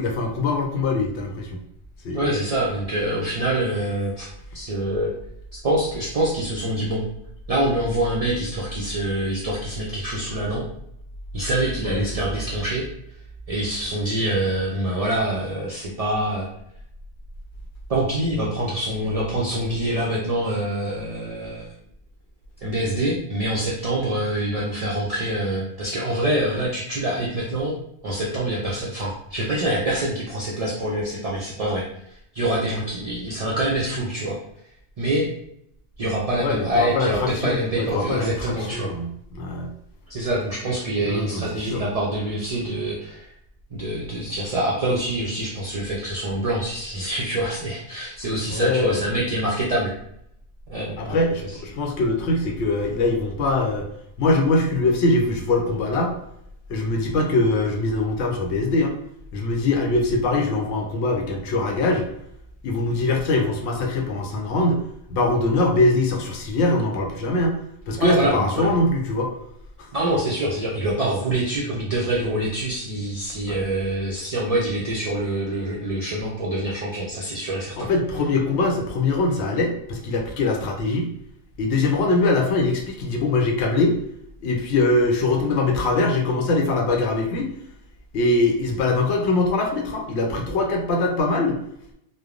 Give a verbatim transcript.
Il a fait un combat avant le combat, lui, t'as l'impression. C'est... Ouais, c'est ça. Donc, euh, au final, euh, c'est, euh, je pense, que, je pense qu'ils se sont dit, bon, là, on lui envoie un mec histoire qu'il se, histoire qu'il se mette quelque chose sous la dent. Ils savaient qu'il allait se faire déclencher. Et ils se sont dit, euh, bon, ben voilà, euh, c'est pas... Tant pis, il va prendre son, il va prendre son billet là maintenant, euh, B S D, mais en septembre, euh, il va nous faire rentrer... Euh, parce qu'en vrai, là, tu tues la hype maintenant. En septembre, il n'y a personne, enfin, je vais pas dire il n'y a personne qui prend ses places pour l'U F C Paris, c'est pas vrai. Il y aura des gens qui, ça va quand même être fou, tu vois. Mais il n'y aura pas la même hype, il n'y aura peut-être pas la même hype pour faire exactement, tu vois. Ouais. C'est ça, donc je pense qu'il y a une stratégie de la part de l'U F C de, de, de se dire ça. Après aussi, aussi, je pense que le fait que ce soit en blanc, si, si, tu vois, c'est, c'est aussi ça, ouais. Tu vois, c'est un mec qui est marketable. Euh, Après, je, je pense que le truc, c'est que là, ils vont pas. Euh, moi, je, moi, je suis l'U F C, j'ai, je vois le combat là. Je me dis pas que euh, je mise un long terme sur B S D. Hein. Je me dis à l'U F C Paris, je lui envoie un combat avec un tueur à gage. Ils vont nous divertir, ils vont se massacrer pendant cinq rounds. Baron d'honneur, B S D il sort sur civière, on n'en parle plus jamais. Hein. Parce que ouais, là, c'est pas rassurant non plus, tu vois. Ah non, c'est sûr, c'est-à-dire qu'il ne va pas rouler dessus comme il devrait lui rouler dessus si, si, euh, si en mode il était sur le, le, le chemin pour devenir champion. Ça, c'est sûr et certain. En fait, premier combat, ce premier round, ça allait parce qu'il appliquait la stratégie. Et deuxième round, lui, à la fin, il explique, il dit bon, bah j'ai câblé. Et puis euh, je suis retombé dans mes travers, j'ai commencé à aller faire la bagarre avec lui. Et il se balade encore avec le menton à la fenêtre. Hein. Il a pris trois quatre patates pas mal.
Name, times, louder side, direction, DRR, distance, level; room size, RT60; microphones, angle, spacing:
voice 1, 0.0-1.5 2.0-2.3 11.8-12.0 36.4-39.7 41.1-41.4 41.7-41.8 48.5-49.0 51.0-53.9 54.2-56.1 56.7-58.9 59.3-62.1 62.6-64.8 65.1-67.6 67.9-69.3 73.5-73.6 77.8-81.1 81.6-84.0 84.4-87.5 88.1-91.6, left 2 dB, 80° left, 2 dB, 0.8 m, -22 dB
voice 2, 2.1-4.3 4.5-5.1 5.5-7.0 7.5-10.7 11.3-12.9 13.5-16.5 17.9-21.7 22.6-27.7 28.0-34.4 35.0-35.3 36.0-38.9 40.1-43.3 43.7-49.9 50.7-51.2 51.4-51.5 68.0-68.7 69.9-77.9, right 1 dB, 60° right, -5 dB, 0.3 m, -25 dB
3.1 x 2.0 x 2.4 m, 0.74 s
omnidirectional pair, 1.1 m